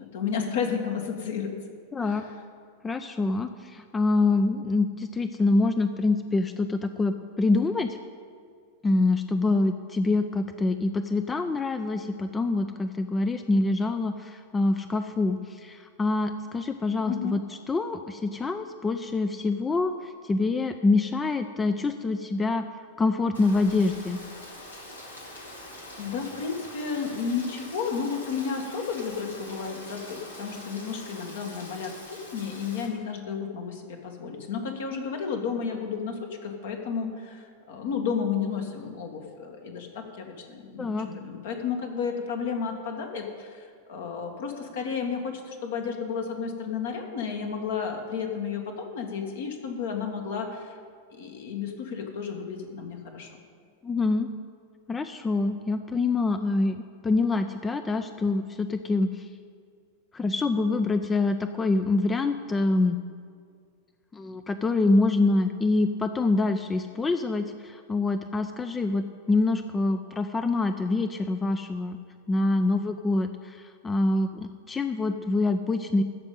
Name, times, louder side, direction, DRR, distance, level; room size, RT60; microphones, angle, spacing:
voice 1, 0.1-1.5 2.0-2.3 17.1-17.4 26.0-50.7 51.1-53.3, left 6 dB, 60° left, 3 dB, 1.7 m, -32 dB
voice 2, 1.9-2.2 2.8-8.0 8.8-17.4 17.7-22.7 23.0-24.2 40.8-41.1 53.8-54.3 54.9-56.8 57.0-59.3 60.1-63.0 64.1-72.0 72.3-76.0, left 3 dB, 15° left, 9 dB, 0.5 m, -25 dB
Rain, 23.3-32.9, left 1 dB, 75° left, 2.3 m, -44 dB
14.0 x 5.3 x 9.0 m, 2.1 s
figure-of-eight pair, 90°, 0 cm